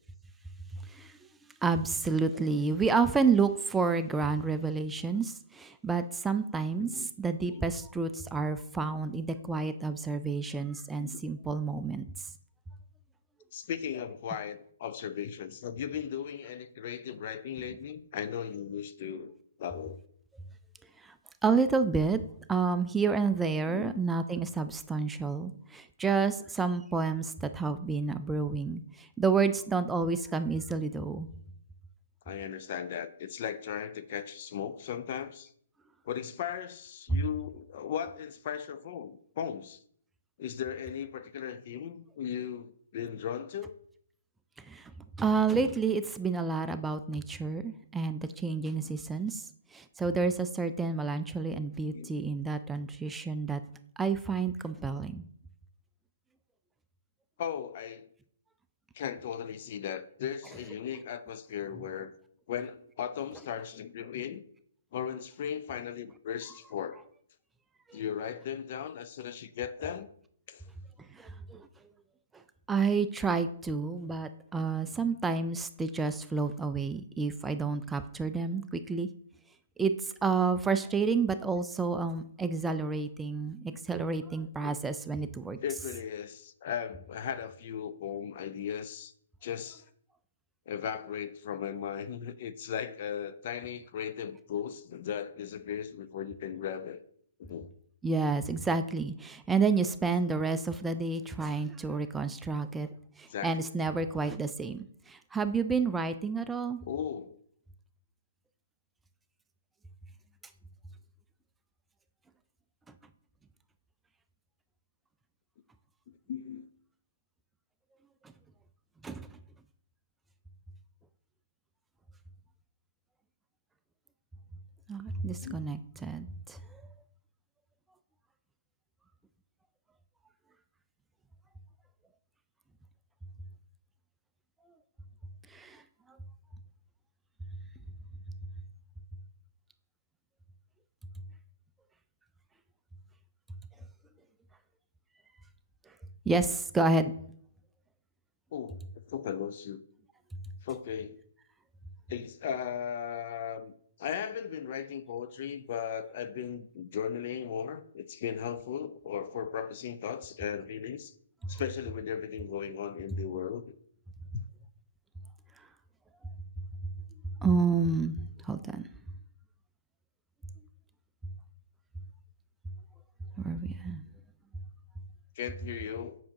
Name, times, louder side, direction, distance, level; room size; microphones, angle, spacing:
voice 1, 1.6-12.0 21.0-21.1 21.4-22.2 22.5-31.3 37.1-37.2 44.6-44.9 45.2-49.4 49.7-53.6 54.0-55.2 67.9-68.0 71.1-71.7 72.7-79.1 79.8-85.6 98.0-102.9 103.2-106.8 119.0-119.3 124.9-126.6 135.5-135.8 146.3-147.1 161.4-161.5 167.4-168.8 173.4-174.0, right 4 dB, 10° right, 0.4 m, -30 dB
voice 2, 13.5-19.3 19.6-20.0 23.7-24.0 32.3-35.5 36.1-39.8 40.4-43.7 51.9-52.1 57.4-58.1 58.9-62.1 62.5-64.4 64.9-67.0 67.9-70.1 70.5-70.6 84.6-84.8 85.6-89.1 89.4-89.8 90.7-97.0 97.4-97.7 103.3-103.7 106.8-107.4 116.1-116.7 125.4-125.6 148.5-148.8 149.1-149.8 150.6-151.2 152.1-153.7 154.0-161.1 161.5-163.6 164.3-164.4 175.4-176.2, left 8 dB, 50° left, 0.5 m, -37 dB
7.4 x 5.6 x 2.9 m
hypercardioid pair, 135°, 0 cm